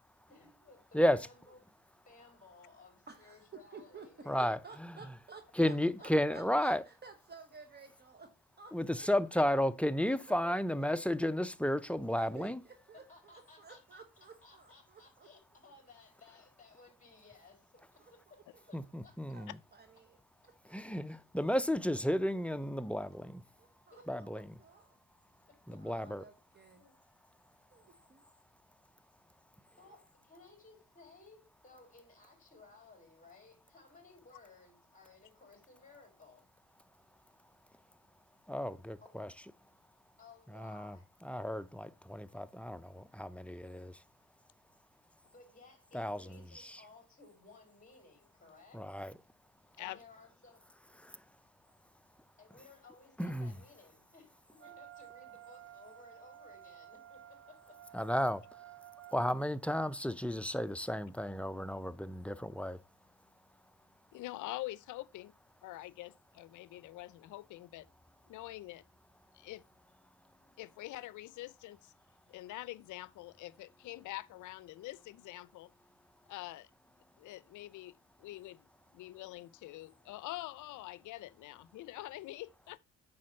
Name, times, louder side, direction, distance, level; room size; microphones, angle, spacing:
voice 1, 0.3-1.8 2.0-4.4 12.9-14.0 14.4-18.0 18.3-18.8 19.0-19.6 23.9-24.1 25.5-25.8 26.8-27.0 29.8-36.5 39.0-39.3 40.2-41.1 45.2-48.8 49.8-50.7 52.4-57.8, left 3 dB, 25° left, 4.2 m, -59 dB
voice 2, 3.1-5.7 6.0-9.4 10.2-10.3 10.8-10.9 12.1-15.3 18.0-18.1 19.3-20.2 23.6-24.3 24.6-25.0 25.8-26.8 27.7-28.3, right 5 dB, 35° right, 1.2 m, -54 dB
voice 3, 4.3-5.0 5.6-6.8 8.7-12.6 18.7-19.6 20.7-23.4 24.1-24.6 25.7-26.3 38.5-39.3 40.5-41.0 41.2-44.0 45.9-46.8 48.7-49.1 51.0-51.2 53.2-53.5 57.9-58.6 59.1-62.8, equal, 5° left, 0.5 m, -33 dB
Wind instrument woodwind instrument, 54.6-59.2, right 13 dB, 50° right, 0.6 m, -54 dB
voice 4, 64.1-65.3 65.6-67.9 68.3-68.8 69.3-69.6 70.6-71.9 72.3-75.7 76.3-76.7 77.2-77.9 78.2-78.6 78.9-82.8, left 17 dB, 75° left, 0.5 m, -45 dB
8.6 x 3.8 x 6.4 m
cardioid pair, 90°, 30 cm